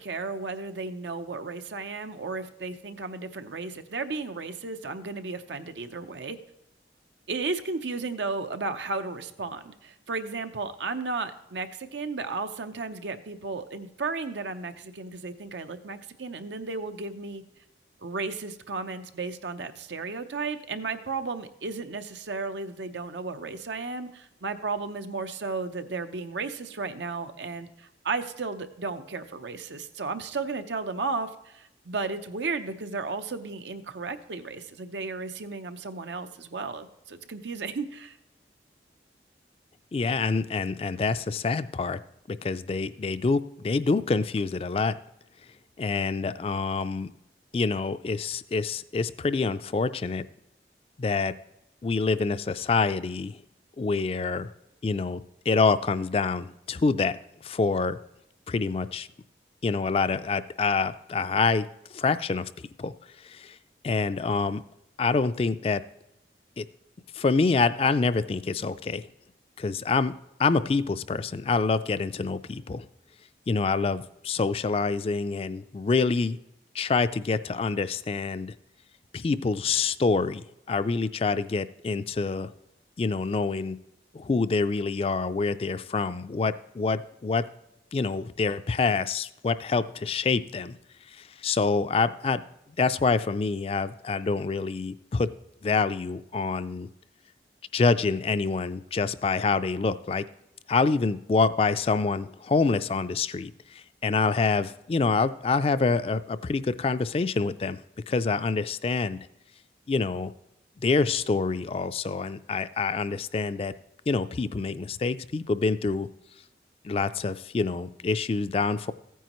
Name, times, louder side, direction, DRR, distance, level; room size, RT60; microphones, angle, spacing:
voice 1, 0.0-6.4 7.3-17.4 18.0-38.2, right 4 dB, 85° right, 9 dB, 0.8 m, -34 dB
voice 2, 39.9-42.0 42.3-45.0 45.8-47.1 47.5-50.2 51.0-51.3 51.8-53.4 53.8-54.5 54.8-57.2 57.4-58.0 58.5-59.1 59.6-61.7 61.9-62.5 62.8-62.9 63.2-63.6 63.8-64.6 65.0-65.8 66.6-66.7 67.1-69.1 69.6-70.1 70.4-72.9 73.5-76.4 76.7-78.5 79.1-82.5 83.0-83.8 84.1-87.5 87.9-90.8 91.1-92.4 92.8-95.3 95.6-96.9 97.7-100.2 100.7-107.8 108.1-109.2 109.9-110.3 110.8-113.7 114.1-116.1 116.8-118.9, left 4 dB, 35° left, 13 dB, 0.3 m, -26 dB
14.5 x 9.2 x 3.0 m, 0.85 s
head